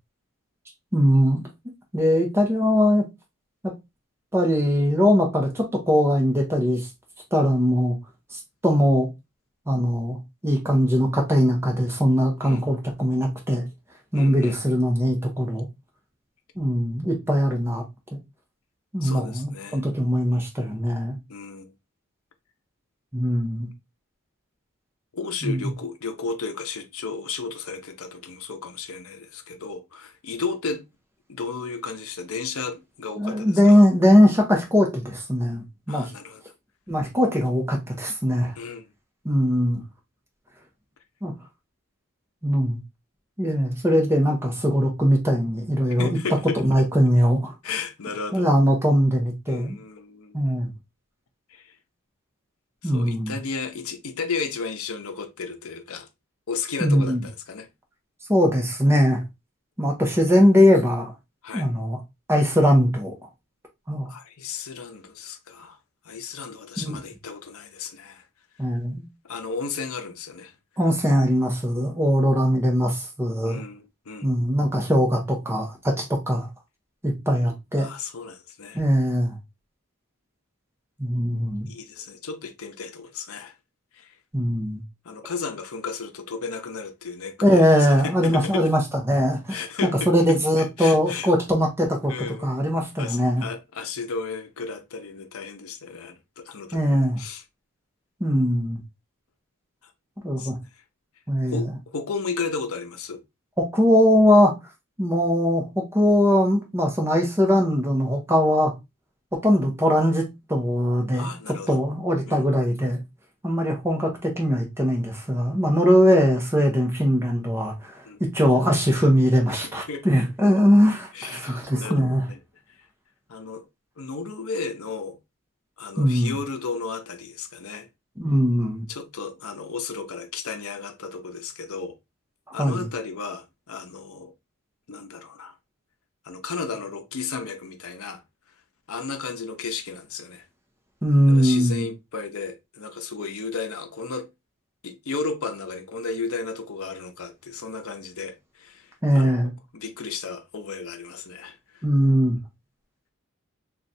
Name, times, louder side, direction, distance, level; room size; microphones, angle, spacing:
voice 1, 0.9-1.4 1.9-3.1 3.6-3.7 4.3-6.9 7.3-8.0 8.3-9.1 9.7-10.2 10.4-13.6 14.1-15.7 16.6-17.8 18.9-21.2 23.1-23.7 25.4-25.7 33.2-36.1 36.9-38.5 39.2-39.8 41.2-41.3 42.4-42.8 43.4-46.2 46.6-47.5 48.3-49.8 50.3-50.7 52.8-53.4 56.8-57.2 58.3-59.2 59.8-61.1 61.5-62.0 62.3-63.1 63.9-64.1 66.8-67.0 68.6-69.0 70.8-73.6 74.2-76.5 77.0-77.9 78.7-79.4 81.0-81.7 84.3-84.8 87.4-88.8 89.1-89.6 90.1-92.1 92.4-93.4 96.7-97.2 98.2-98.8 100.2-100.6 101.3-101.7 103.6-104.5 105.0-108.7 109.4-111.3 111.7-113.0 113.4-122.2 126.0-126.4 128.2-128.8 132.6-132.9 141.0-141.9 149.0-149.5 151.8-152.4, equal, 10° right, 0.9 m, -21 dB
voice 2, 14.1-14.6 19.0-19.8 21.3-21.7 25.1-30.9 31.3-33.8 35.9-36.4 38.6-38.9 46.0-46.6 47.6-48.5 49.5-50.4 51.5-51.7 52.8-56.1 56.5-57.7 61.4-61.7 64.1-65.8 66.0-68.2 69.2-70.5 73.4-74.3 77.8-78.8 81.7-83.5 83.9-84.2 85.0-87.6 88.0-88.6 89.5-91.3 92.1-92.5 93.0-97.4 100.4-100.8 101.5-103.2 111.1-111.8 112.3-112.4 118.1-118.2 119.5-120.0 121.1-122.4 122.8-122.9 123.3-123.7 124.0-125.2 125.8-127.9 128.9-132.0 132.5-134.3 134.9-135.6 136.2-138.2 138.9-140.5 141.3-144.3 144.8-151.8, left 4 dB, 75° left, 0.6 m, -34 dB
3.2 x 2.4 x 4.1 m
head